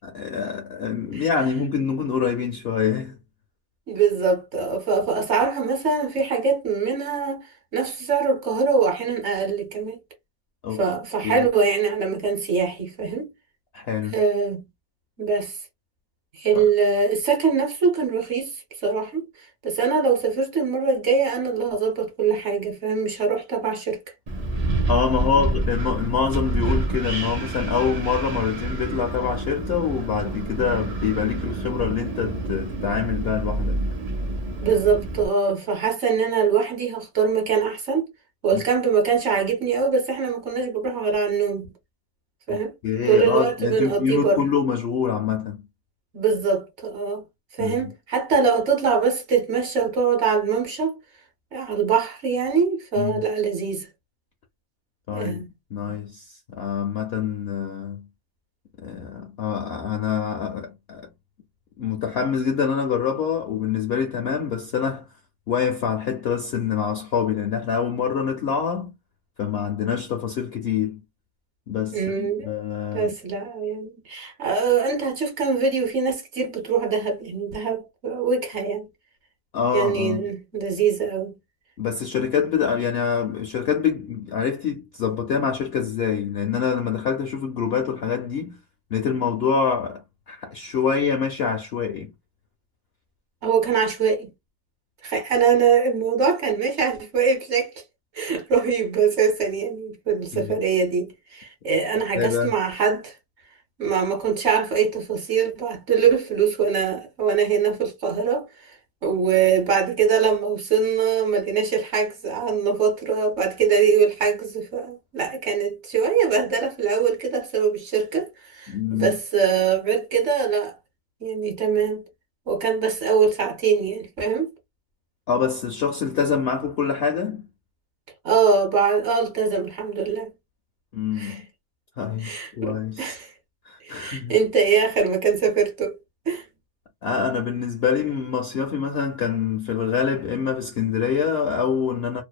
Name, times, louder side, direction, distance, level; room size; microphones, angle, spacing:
voice 1, 0.0-3.2 10.6-10.8 11.2-11.5 13.7-14.2 16.5-16.6 24.9-33.9 38.5-38.6 42.5-45.6 47.6-47.9 53.0-53.2 55.1-55.4 55.7-58.0 58.8-61.1 61.8-65.0 65.5-68.9 69.4-71.0 71.7-73.1 79.5-80.3 81.8-88.6 88.9-90.0 90.3-92.1 100.3-100.5 102.1-102.5 118.7-119.2 125.3-127.4 130.9-131.4 132.0-133.2 133.6-134.3 137.0-142.2, left 7 dB, 70° left, 0.6 m, -25 dB
voice 2, 3.9-10.0 10.8-13.3 14.1-14.6 15.2-15.6 16.3-24.0 34.6-38.1 38.4-41.7 42.5-42.7 43.0-44.4 46.1-47.2 47.6-50.9 51.5-53.9 55.1-55.5 55.9-56.0 71.9-72.5 72.9-78.9 79.7-81.3 93.4-94.3 95.0-97.7 98.1-103.1 103.8-120.7 121.2-122.0 122.5-124.5 128.2-130.3 131.2-131.4 132.2-133.3 133.8-135.9 136.3-136.5, right 6 dB, 55° right, 1.0 m, -23 dB
Wind, 24.3-35.3, right 2 dB, 85° right, 0.3 m, -28 dB
2.6 x 2.1 x 2.2 m
omnidirectional pair, 1.6 m